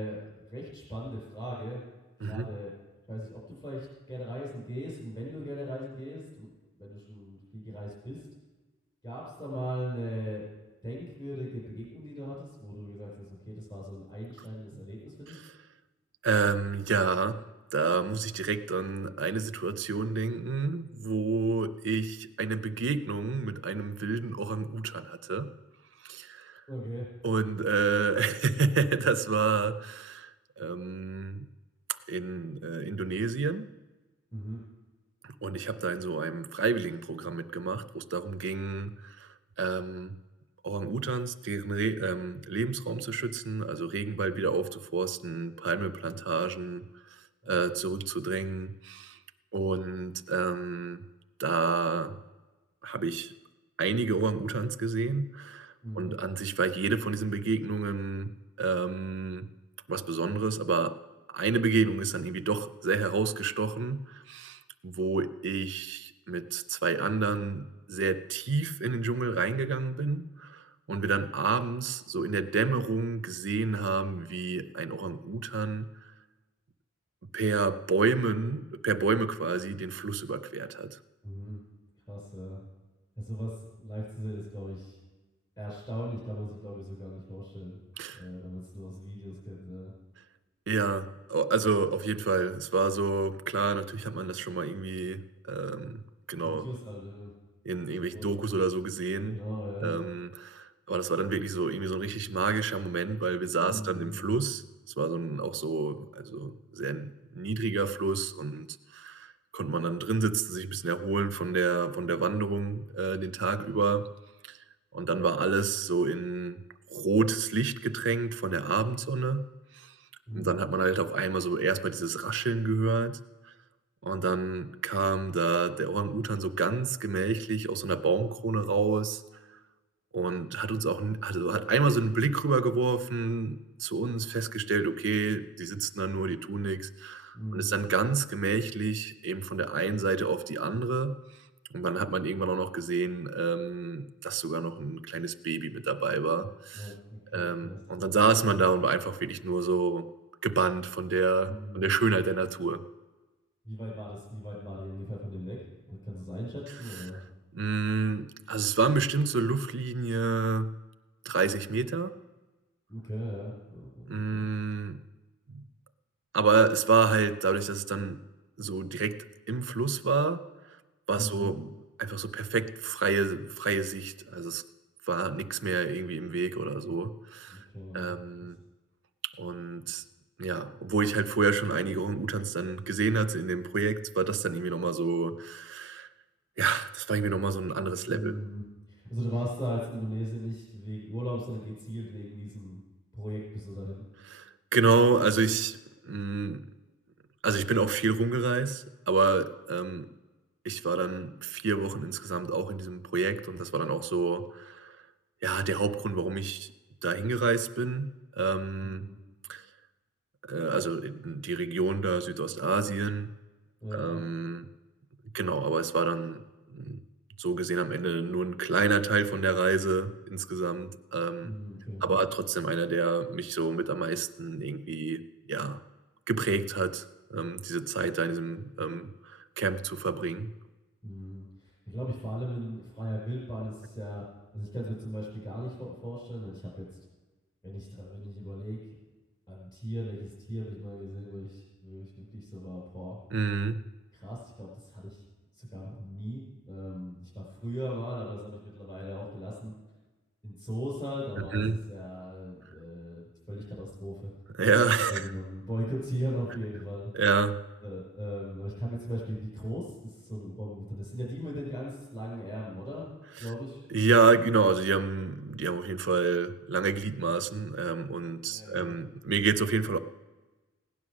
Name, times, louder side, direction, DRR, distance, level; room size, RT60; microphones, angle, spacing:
voice 1, 0.0-1.8 2.2-2.7 3.1-6.5 6.8-8.2 9.0-10.4 10.8-15.4 26.7-27.1 34.3-34.6 47.4-47.6 55.8-56.1 81.2-81.6 82.1-82.6 83.2-83.5 83.8-85.0 85.6-87.8 88.2-89.9 96.4-97.3 97.7-98.5 99.2-100.0 103.5-104.5 120.3-120.6 137.3-137.8 146.7-148.2 151.5-152.0 153.6-155.6 155.9-157.2 162.9-164.5 171.1-171.5 177.5-178.2 188.0-188.6 188.9-192.8 193.1-194.0 208.8-209.2 213.8-214.2 221.4-222.3 231.0-234.2 234.5-236.9 237.6-238.8 239.5-243.2 244.1-245.2 245.6-249.7 250.4-254.3 255.1-257.1 257.8-263.1 263.4-263.8 268.4-268.9, equal, 20° left, -3 dB, 4.9 m, -38 dB
voice 2, 16.2-17.4 17.7-25.5 26.0-26.6 27.2-30.3 30.6-31.5 32.1-33.7 35.2-39.3 39.6-40.2 40.6-46.8 47.5-49.2 49.5-51.0 51.4-52.2 52.8-53.3 53.8-58.3 58.6-59.5 59.9-60.9 61.3-75.9 77.3-81.0 88.0-88.2 90.7-96.0 96.3-96.6 97.6-99.4 99.8-104.6 105.0-108.7 108.9-114.0 114.5-114.6 114.9-116.6 116.9-119.4 119.7-119.9 120.3-123.2 124.0-129.2 130.1-141.1 141.7-146.9 147.3-150.0 150.4-152.8 157.5-160.7 161.2-162.1 164.1-165.0 165.5-165.6 166.3-168.2 168.6-169.2 169.5-170.4 171.1-171.7 172.0-174.6 175.1-177.6 177.9-178.6 179.4-180.0 180.4-186.1 186.6-188.3 194.3-195.8 196.0-196.6 197.4-200.1 200.6-205.0 205.4-206.7 207.0-208.1 208.4-209.1 209.5-209.6 210.4-213.3 213.9-214.7 215.3-216.4 216.7-217.0 217.4-221.5 222.0-225.2 225.5-225.8 226.3-230.5 243.3-243.8 251.4-251.8 254.6-255.2 257.1-257.6 263.9-270.0, right 4 dB, 65° right, 12 dB, 0.6 m, -29 dB
17.0 x 9.6 x 6.2 m, 1.2 s
head